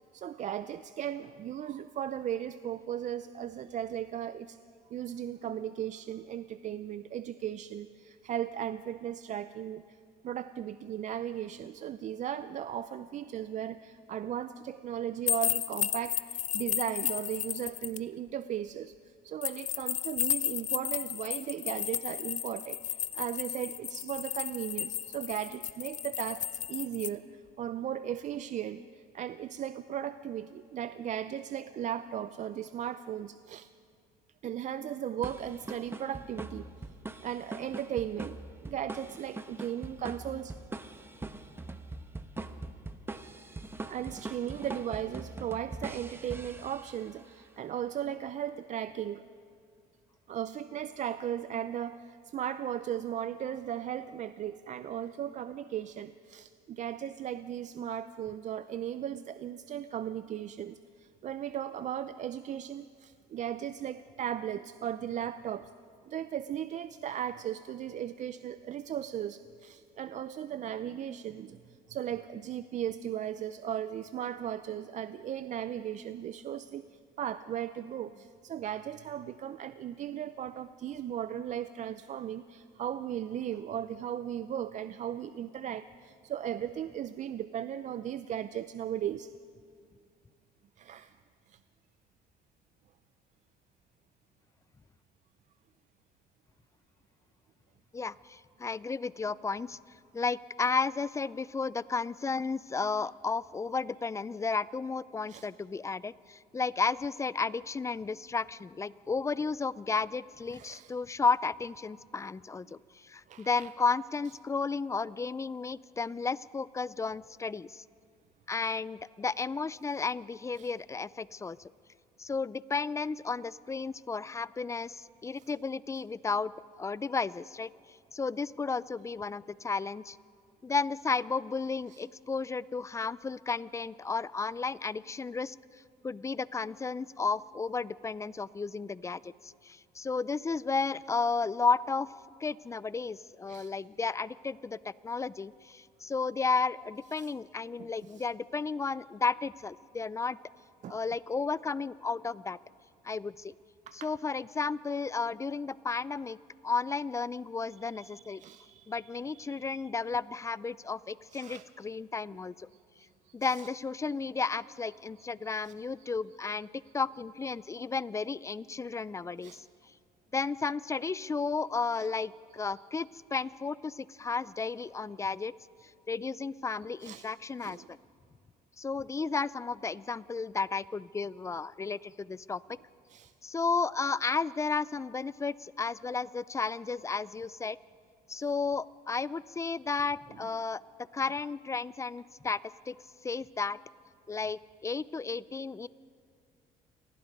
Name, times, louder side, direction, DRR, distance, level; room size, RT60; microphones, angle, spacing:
voice 1, 0.1-4.6 4.9-33.7 34.4-36.7 37.2-38.4 38.6-40.6 43.8-49.2 50.3-65.7 66.0-89.3 90.8-91.1 91.5-91.6 105.3-105.5 110.5-110.9 113.3-113.7 120.6-120.7 125.4-125.5 131.9-132.0 143.5-143.7 147.2-147.3 147.8-148.3 150.8-151.0 153.9-154.1 157.9-158.9 159.3-159.6 161.3-161.6 163.3-163.7 165.6-165.7 169.4-169.6 177.0-177.3 177.6-177.9 183.1-183.3, right 10 dB, 50° right, 13 dB, 0.5 m, -37 dB
sound 1, 15.3-18.0 19.4-27.1, left 10 dB, 50° left, 0.7 m, -33 dB
sound 2, 35.2-47.2, right 2 dB, 15° right, 1.1 m, -42 dB
voice 2, 97.9-99.8 100.1-117.8 118.5-121.7 122.2-126.5 126.8-130.2 130.6-135.6 136.0-142.1 142.4-150.4 150.9-152.6 153.0-153.5 153.9-156.4 156.6-158.4 158.9-162.7 163.3-166.7 166.9-169.7 170.3-175.5 176.1-178.0 178.8-182.8 183.4-187.8 188.3-190.8 191.1-192.6 192.9-193.0 193.2-193.8 194.3-195.9, left 4 dB, 20° left, 20 dB, 0.4 m, -33 dB
27.0 x 19.5 x 5.3 m, 2.2 s
cardioid pair, 105°, 16 cm